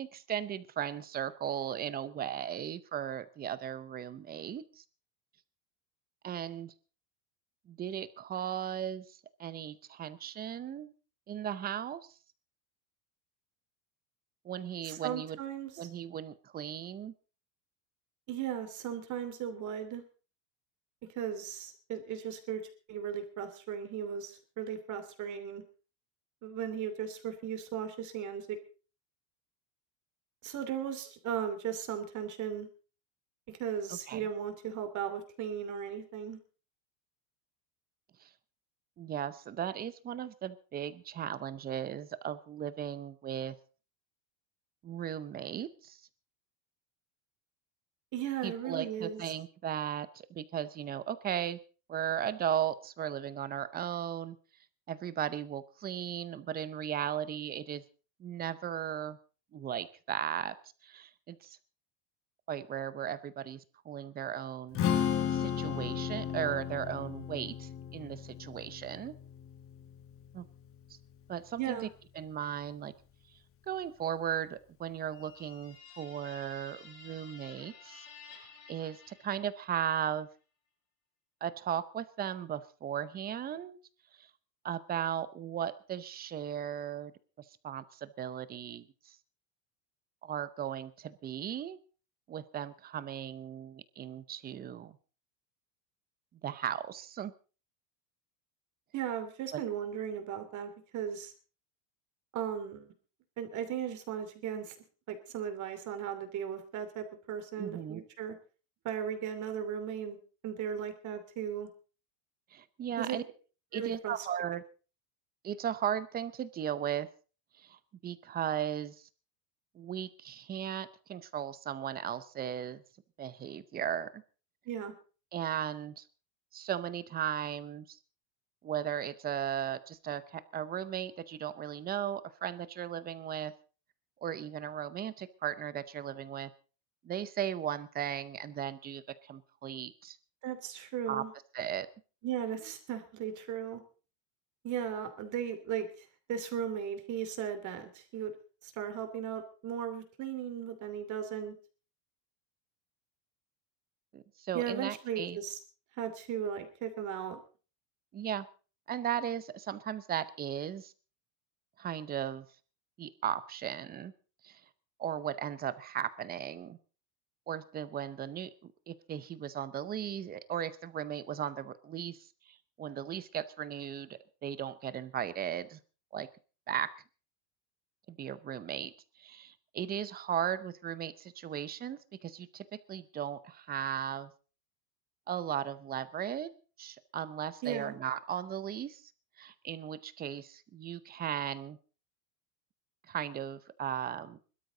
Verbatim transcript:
extended friend circle in a way for the other roommates. And did it cause any tension in the house when he when he would when Sometimes, he wouldn't clean? yeah, sometimes it would because it, it just grew to be really frustrating. He was really frustrating when he just refused to wash his hands. It, so there was um, just some tension because he Okay. didn't want to help out with cleaning or anything. Yes, that is one of the big challenges of living with roommates. Yeah, it People like really to is. think that because, you know, okay, we're adults, we're living on our own, everybody will clean, but in reality, it is never like that. It's quite rare where everybody's pulling their own situation or their own weight in the situation. Mm. But something to Yeah. keep in mind, like going forward when you're looking for roommates, is to kind of have a talk with them beforehand about what the shared responsibilities are going to be with them coming into the house. Yeah, I've just Like, been wondering about that because um and I think I just wanted to get s- like some advice on how to deal with that type of person in the mhm. future. If I ever get another roommate and they're like that too, Yeah, because and it it it really is a hard frustrating. it's a hard thing to deal with because we can't control someone else's behavior. Yeah. And so many times, whether it's a just a, ca- a roommate that you don't really know, a friend that you're living with, or even a romantic partner that you're living with, they say one thing and then do the complete That's true. opposite. Yeah, that's definitely true. Yeah, they like this roommate, he said that he would start helping out more with cleaning, but then he doesn't. So Yeah, in that eventually case, just had to like kick him out. yeah. And that is sometimes that is kind of the option or what ends up happening. Or if the when the new if the he was on the lease or if the roommate was on the r lease, when the lease gets renewed, they don't get invited, like, back to be a roommate. It is hard with roommate situations because you typically don't have a lot of leverage unless they are Yeah. not on the lease, in which case you can kind of, um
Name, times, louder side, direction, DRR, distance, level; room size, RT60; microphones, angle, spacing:
voice 1, 0.0-4.8 6.2-6.7 7.7-10.9 11.3-12.1 14.4-15.4 15.8-17.1 33.9-34.3 38.2-38.3 39.0-43.6 44.8-46.0 48.4-51.6 51.9-54.4 54.9-57.8 58.2-59.2 59.5-60.5 60.8-61.6 62.5-69.1 70.3-70.4 71.3-71.8 72.2-72.9 73.7-78.1 78.4-80.3 81.4-83.8 84.2-84.3 84.6-87.1 87.6-89.2 90.2-91.8 92.3-94.9 96.4-97.3 99.5-99.6 107.6-108.0 112.5-113.2 113.7-114.6 115.4-117.1 117.6-119.1 119.7-122.8 123.2-124.2 125.3-126.0 126.5-128.0 128.6-133.5 134.2-136.5 137.0-140.2 141.1-141.2 141.5-141.9 154.1-155.4 158.1-158.5 158.9-160.9 161.8-162.5 163.0-164.1 164.4-164.6 165.0-166.8 167.5-175.8 176.1-176.3 176.7-176.9 178.1-178.9 179.2-184.3 185.3-186.5 186.8-189.1 189.4-191.8 193.1-194.4, right 10 dB, 20° right, 16 dB, 0.6 m, -36 dB
voice 2, 14.8-15.9 18.3-20.0 21.1-25.6 26.4-28.6 30.4-32.7 33.5-36.4 48.1-49.2 71.6-71.9 98.9-101.3 102.3-102.9 103.4-104.7 105.1-108.4 108.8-110.2 110.4-111.7 113.0-113.2 113.7-114.1 124.7-124.9 140.4-141.3 142.2-143.8 144.6-148.3 148.6-151.5 154.5-155.6 156.0-157.4 187.6-188.0, right 9 dB, 35° right, 8 dB, 2.9 m, -37 dB
Strum, 64.7-71.0, left 8 dB, 25° left, 1.2 m, -35 dB
sound 1, 75.1-79.8, left 5 dB, 80° left, 5.7 m, -53 dB
21.5 x 12.5 x 3.9 m, 0.36 s
supercardioid pair, 150°, 49 cm